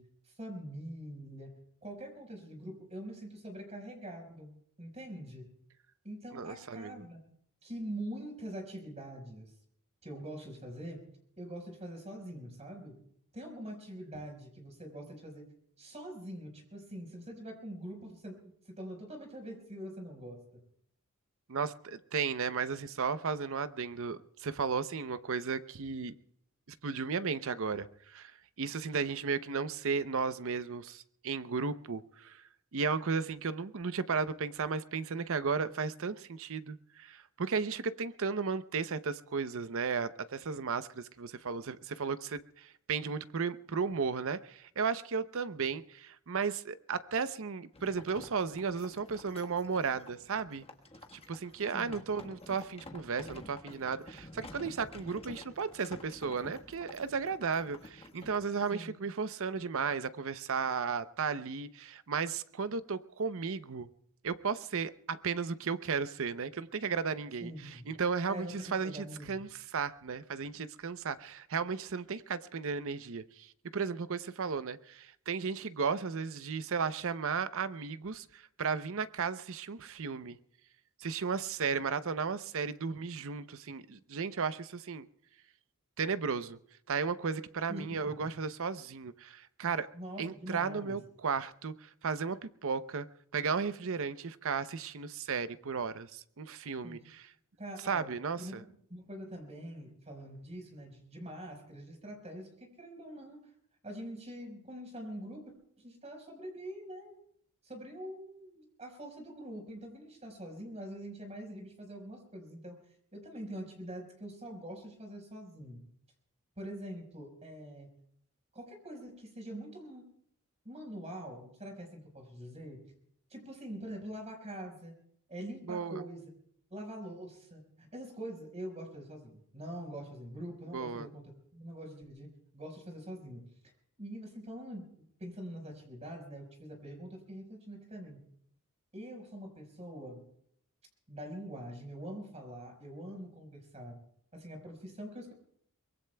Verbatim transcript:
família, qualquer contexto de grupo, eu me sinto sobrecarregado, entende? Então, Nossa, amigo. acaba que muitas atividades que eu gosto de fazer, eu gosto de fazer sozinho, sabe? Tem alguma atividade que você gosta de fazer sozinho? Tipo assim, se você tiver com um grupo, você se torna totalmente aversivo e você não gosta. Nossa, t- tem, né? Mas assim, só fazendo um adendo. Você falou assim, uma coisa que explodiu minha mente agora. Isso assim da gente meio que não ser nós mesmos em grupo. E é uma coisa assim que eu não, não tinha parado pra pensar, mas pensando aqui agora faz tanto sentido. Porque a gente fica tentando manter certas coisas, né? Até essas máscaras que você falou. Você, você falou que você pende muito pro, pro humor, né? Eu acho que eu também. Mas até assim, por exemplo, eu sozinho, às vezes eu sou uma pessoa meio mal-humorada, sabe? Tipo assim, que, ah, não Sim. tô, não tô afim de conversa, não tô afim de nada. Só que quando a gente tá com um grupo, a gente não pode ser essa pessoa, né? Porque é desagradável. Então, às vezes, eu realmente fico Sim. me forçando demais a conversar, tá ali. Mas quando eu tô comigo, eu posso ser apenas o que eu quero ser, né? Que eu não tenho que agradar ninguém. Sim. Então, é, É, realmente, não isso tem faz que a gente agradar ninguém. descansar, né? Faz a gente descansar. Realmente, você não tem que ficar despendendo energia. E, por exemplo, uma coisa que você falou, né? Tem gente que gosta, às vezes, de, sei lá, chamar amigos pra vir na casa assistir um filme. Assistir uma série, maratonar uma série, dormir junto, assim. Gente, eu acho isso, assim, tenebroso, tá? É uma coisa que pra mim eu, eu gosto de Sim. fazer sozinho. Cara, Nossa, entrar no meu demais. quarto, fazer uma pipoca, pegar um refrigerante e ficar assistindo série por horas, um filme, Sim. sabe? Cara, Nossa. uma, uma coisa também, falando disso, né, de, de máscaras, de estratégias, porque querendo ou não, a gente, quando a gente está num grupo, a gente está sobre ali, né, sobre o, a força do grupo. Então, quando a gente está sozinho, às vezes a gente é mais livre de fazer algumas coisas. Então, eu também tenho atividades que eu só gosto de fazer sozinho. Por exemplo, é, qualquer coisa que seja muito manual, será que é assim que eu posso dizer? Tipo assim, por exemplo, lavar a casa, é limpar Boa, coisa, lavar louça, essas coisas eu gosto de fazer sozinho. Não gosto de fazer em grupo, não gosto de fazer boa. conta, não gosto de dividir, gosto de fazer sozinho. E assim, falando, pensando nas atividades, né, eu te fiz a pergunta, eu fiquei refletindo aqui também. Eu sou uma pessoa da linguagem, eu amo falar, eu amo conversar. Assim, a profissão que eu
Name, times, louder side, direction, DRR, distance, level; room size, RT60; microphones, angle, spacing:
voice 1, 0.0-4.5 4.8-5.5 6.0-7.2 7.6-9.5 10.0-11.0 11.4-13.0 13.3-15.5 15.8-20.4 51.7-52.0 58.7-58.9 67.4-67.8 68.3-69.4 87.7-88.2 89.9-91.0 96.8-97.0 97.6-98.1 98.4-98.6 98.9-103.4 103.8-107.1 107.6-112.8 113.1-115.8 116.6-117.9 118.5-120.1 120.6-122.8 123.3-124.9 125.3-126.3 126.7-133.4 134.0-134.9 135.2-138.2 138.9-140.3 141.1-144.0 144.3-145.3, right 1 dB, 30° right, 3 dB, 4.8 m, -44 dB
voice 2, 6.3-7.0 21.5-26.1 26.7-28.3 28.6-32.4 32.7-50.6 51.1-63.9 64.2-80.4 81.0-85.1 86.0-86.6 86.9-89.9 90.2-93.1 93.3-97.2 97.8-98.6 125.7-126.0 130.7-131.1, right 5 dB, 65° right, 13 dB, 0.7 m, -34 dB
sound 1, 47.7-58.5, left 2 dB, 25° left, 1.4 m, -50 dB
24.0 x 22.0 x 2.3 m, 0.68 s
head